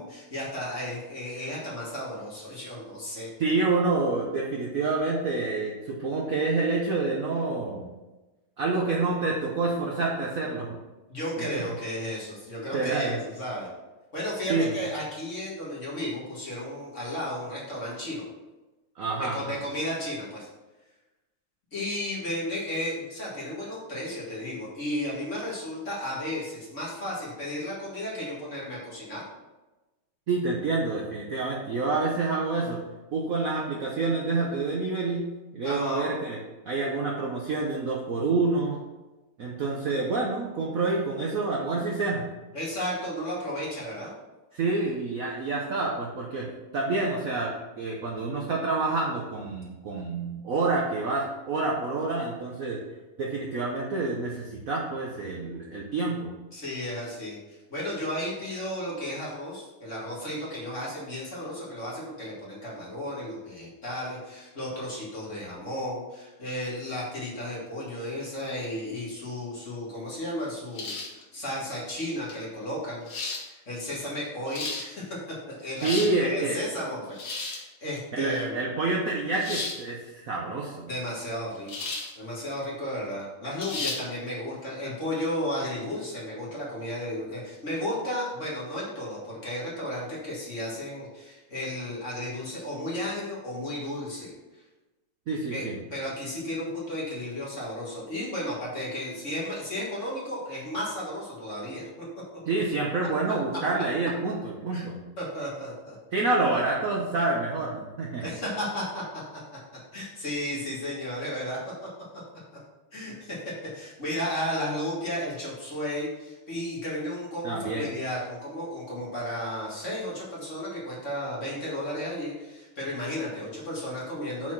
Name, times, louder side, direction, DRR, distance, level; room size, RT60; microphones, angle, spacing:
voice 1, 0.0-3.3 11.1-13.7 14.1-18.3 19.2-20.5 21.7-29.2 35.6-36.1 42.5-44.1 56.5-73.1 73.5-78.6 80.9-81.7 82.2-94.6 95.5-101.9 103.5-103.6 104.7-104.8 105.2-106.0 108.2-109.0 109.9-111.6 112.9-113.4 113.7-124.5, left 1 dB, 35° left, -6 dB, 2.3 m, -34 dB
voice 2, 3.4-7.9 8.6-10.8 11.4-11.6 12.7-13.2 14.5-14.7 19.0-19.6 30.3-32.8 33.1-35.3 35.5-36.4 36.6-38.8 39.4-42.2 44.5-46.5 46.7-52.8 53.2-56.3 75.8-76.6 78.1-80.9 95.3-95.8 102.5-105.0 106.1-108.3 117.4-117.9, right 3 dB, 55° right, -2 dB, 1.0 m, -28 dB
sound 1, 70.7-71.2 72.3-72.4 73.1-73.4 74.3-74.9 75.6-76.2 77.1-77.7 79.4-79.8 81.7-82.1 82.5-82.6 83.6-84.0, left 3 dB, 60° left, 1.8 m, -33 dB
6.1 x 4.3 x 6.0 m, 1.1 s
omnidirectional pair, 2.3 m